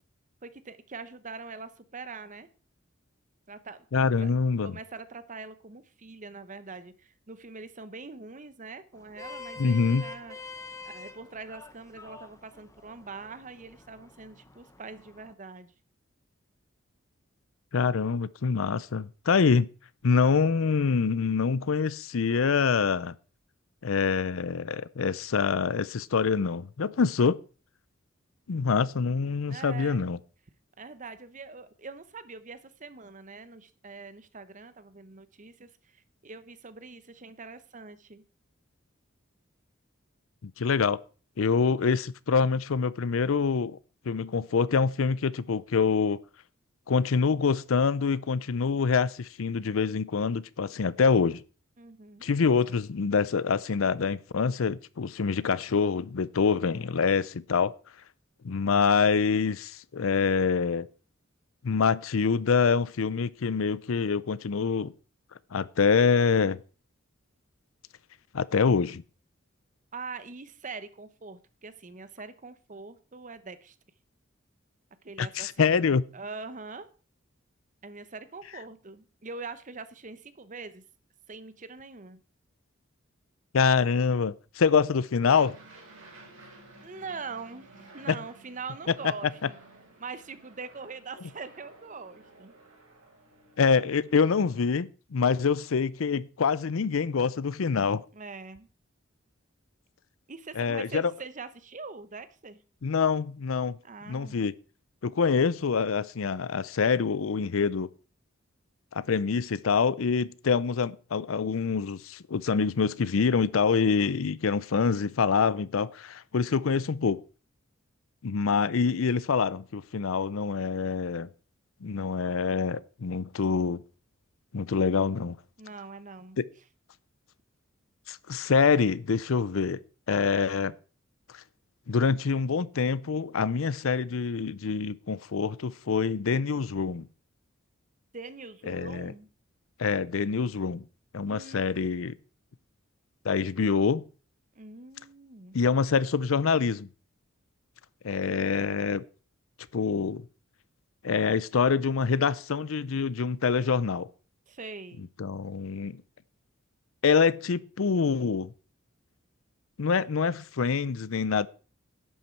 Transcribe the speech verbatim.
Foi que, te- que ajudaram ela a superar, né? Trata- tra- Caramba. Começaram a tratar ela como filha, na verdade. No filme eles são bem ruins, né, com ela, mas aí Uhum. na, eh, por trás das câmeras ela estava passando por uma barra e eles estavam sendo tipo os pais de verdade. Caramba, que massa. Tá aí. Não, não conhecia é, essa, essa história, não. Já pensou? Massa, não, não sabia, É, não. verdade. Eu vi, eu, eu não sabia, eu vi essa semana, né, no, ins- eh, no Instagram, tava vendo notícias, e eu vi sobre isso, achei interessante. Que legal. Eu, esse provavelmente foi o meu primeiro filme conforto. E é um filme que eu, tipo, que eu continuo gostando e continuo reassistindo de vez em quando, tipo assim, até hoje. Uhum. Tive outros dessa, assim, da, da infância, tipo os filmes de cachorro, Beethoven, Lassie e tal, mas é, Matilda é um filme que meio que eu continuo até, até hoje. Ah, e série conforto, porque assim, minha série conforto é Dexter, aquele assassino. Sério? Aham. É minha série conforto. E eu acho que eu já assisti em cinco vezes, sem mentira nenhuma. Caramba! Você gosta do final? Não, não, final eu não gosto. Mas, tipo, o decorrer da série eu gosto. É, eu não vi, mas eu sei que quase ninguém gosta do final. É. E cê, É, mas você geral... você já assistiu o Dexter? Não, não, não Ah, vi. Eu conheço a- assim a, a série, o, o enredo, a premissa e tal, e tem alguns, a- a- alguns outros amigos meus que viram e tal, e, e que eram fãs e falavam e tal. Por isso que eu conheço um pouco. Mas, e, e eles falaram que o final não é não é muito muito legal, não. não, é não. Série, deixa eu ver. É, durante um bom tempo, a minha série de, de conforto foi The Newsroom. The Newsroom? É, The Newsroom. É uma Hum, série da H B O hum. e é uma série sobre jornalismo. É, tipo, é a história de uma redação de, de, de um telejornal. Sei. Então, ela é tipo, não é, não é Friends nem nada.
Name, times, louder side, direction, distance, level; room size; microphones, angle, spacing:
voice 1, 0.4-2.5 3.5-3.9 4.2-4.3 4.6-10.4 10.8-15.7 29.5-30.0 30.8-38.2 51.8-52.3 69.9-73.8 75.0-76.9 77.8-80.8 81.3-82.2 86.8-89.6 90.0-92.5 98.1-98.7 100.3-102.6 103.8-104.4 125.6-126.4 138.1-139.3 141.2-141.6 144.5-145.6 154.5-155.1, right 4 dB, 40° right, 0.9 m, -43 dB
voice 2, 3.9-4.7 9.6-10.0 17.7-19.7 20.0-23.1 23.8-27.4 28.5-30.2 40.4-41.0 41.4-43.8 44.1-46.2 46.9-51.4 52.2-57.7 58.4-60.9 61.6-64.9 65.5-66.6 68.3-69.0 75.2-76.0 83.5-85.6 88.1-88.2 89.0-89.1 93.6-98.0 100.6-101.1 102.8-103.8 104.1-104.5 105.0-107.9 108.9-117.2 118.2-121.3 121.8-123.8 124.5-125.4 126.4-126.5 128.1-129.8 130.1-130.7 131.9-137.1 138.7-139.1 139.8-140.8 141.1-142.1 143.2-144.0 145.5-146.9 148.0-149.0 149.7-150.3 151.0-154.1 155.2-156.0 157.0-158.5 159.8-161.5, left 5 dB, 90° left, 0.5 m, -25 dB
Vehicle horn car horn honking, 8.9-15.3, left 4 dB, 15° left, 0.8 m, -46 dB
Aircraft, 85.2-94.8, right 2 dB, 75° right, 4.6 m, -54 dB
11.0 x 8.5 x 4.5 m
head